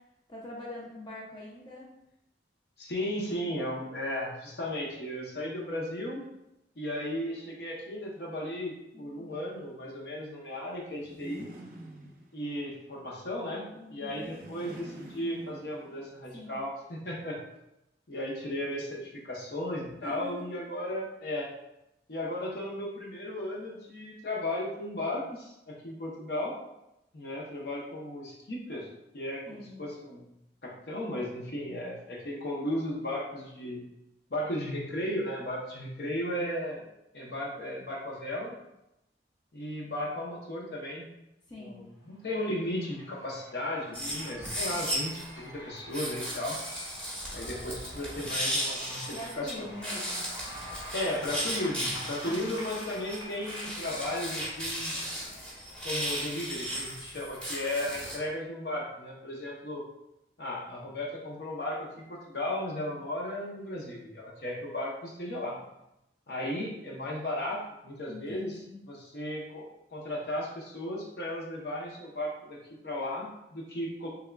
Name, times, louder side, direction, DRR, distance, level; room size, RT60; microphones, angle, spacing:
voice 1, 0.3-1.9 8.9-9.3 13.7-14.3 16.3-16.6 20.0-20.5 29.5-29.8 41.5-41.8 43.9-44.5 49.1-50.3 52.2-52.6 68.1-68.8, left 1 dB, 25° left, -4 dB, 0.6 m, -43 dB
voice 2, 2.8-6.2 6.8-11.5 12.3-17.4 18.1-21.5 22.1-26.6 27.1-28.9 29.1-30.3 30.6-33.8 34.3-36.8 37.1-38.5 39.5-41.1 41.6-46.6 47.3-49.7 50.9-55.0 55.8-59.8 60.4-65.6 66.3-68.6 68.9-69.6 69.9-74.1, left 1 dB, 60° left, -2 dB, 0.7 m, -35 dB
sound 1, 10.9-12.6 14.0-16.1, right 1 dB, 50° right, 0.5 m, -47 dB
Cheering / Applause / Crowd, 42.0-56.7, equal, 80° left, 1.2 m, -47 dB
sound 2, 43.9-45.3 45.9-49.5 49.8-58.2, equal, 5° left, 1.0 m, -35 dB
3.5 x 3.5 x 2.2 m, 0.87 s
head